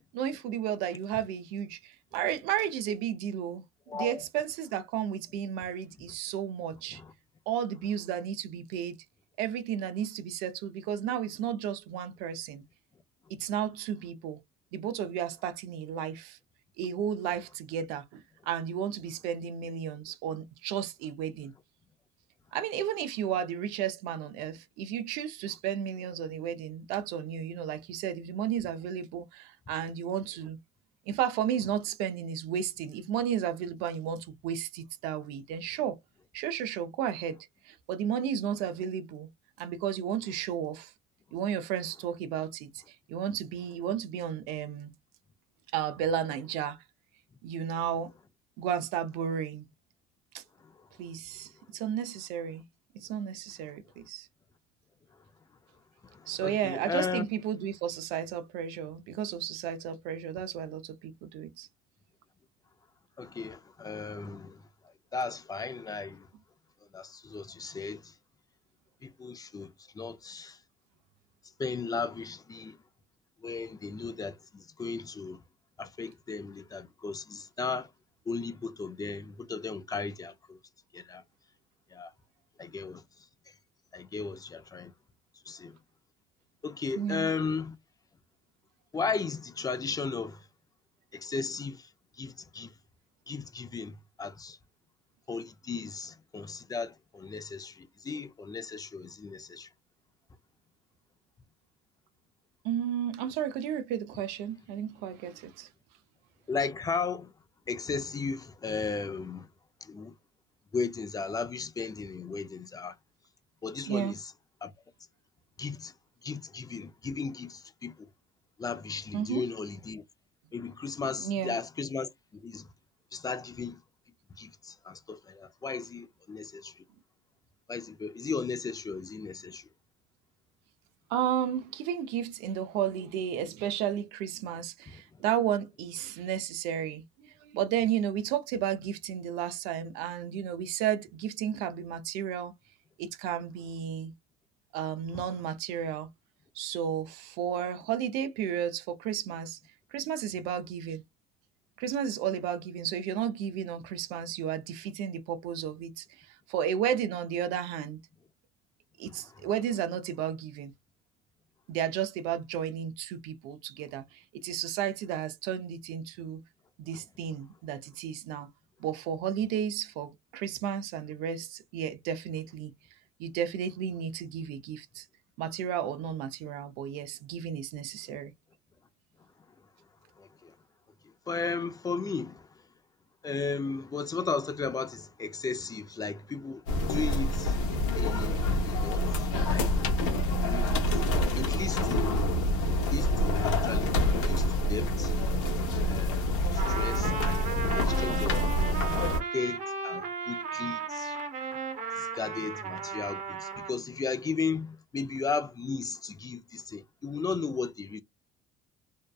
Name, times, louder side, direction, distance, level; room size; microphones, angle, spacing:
voice 1, 0.1-3.6 3.9-7.0 7.5-9.0 9.4-12.6 13.3-14.4 14.7-16.4 16.8-21.5 22.5-30.6 31.1-36.0 36.3-37.4 37.6-39.3 39.6-40.9 41.3-44.9 45.7-46.8 47.4-48.1 48.6-49.6 50.3-50.4 51.0-52.7 52.9-54.3 56.3-61.7 87.0-87.3 102.6-105.7 113.9-114.1 119.1-119.4 121.0-121.6 131.1-142.5 143.0-144.1 144.7-146.1 146.6-149.6 149.9-151.0 151.8-158.0 159.0-160.7 161.7-166.4 166.8-168.5 168.8-172.7 173.2-175.1 175.4-178.3, right 9 dB, 75° right, 0.5 m, -33 dB
voice 2, 3.9-4.2 6.9-7.1 56.1-57.3 63.2-64.6 65.1-66.3 66.9-68.1 69.0-70.6 71.6-72.8 73.4-75.4 75.8-77.9 78.3-80.6 80.9-81.2 81.9-82.1 82.6-83.0 83.9-84.9 85.5-85.8 86.6-87.8 88.9-90.4 91.1-91.9 92.2-92.7 93.3-94.6 95.3-99.7 106.5-107.3 107.7-109.5 109.8-110.1 110.7-112.9 113.6-114.2 114.6-114.7 115.6-115.9 116.2-117.9 118.6-120.0 120.5-122.7 123.1-123.8 124.4-126.8 127.7-129.6 134.9-135.0 180.2-180.5 181.3-182.5 183.2-186.6 186.9-187.6 188.0-189.7 190.4-191.0 191.4-192.2 192.9-195.2 195.9-201.2 202.0-208.0, left 4 dB, 25° left, 0.4 m, -35 dB
sound 1, 186.7-199.2, left 1 dB, 85° left, 0.6 m, -27 dB
Trumpet, 196.6-203.8, right 5 dB, 50° right, 0.8 m, -35 dB
2.7 x 2.1 x 2.3 m
hypercardioid pair, 75°, 16 cm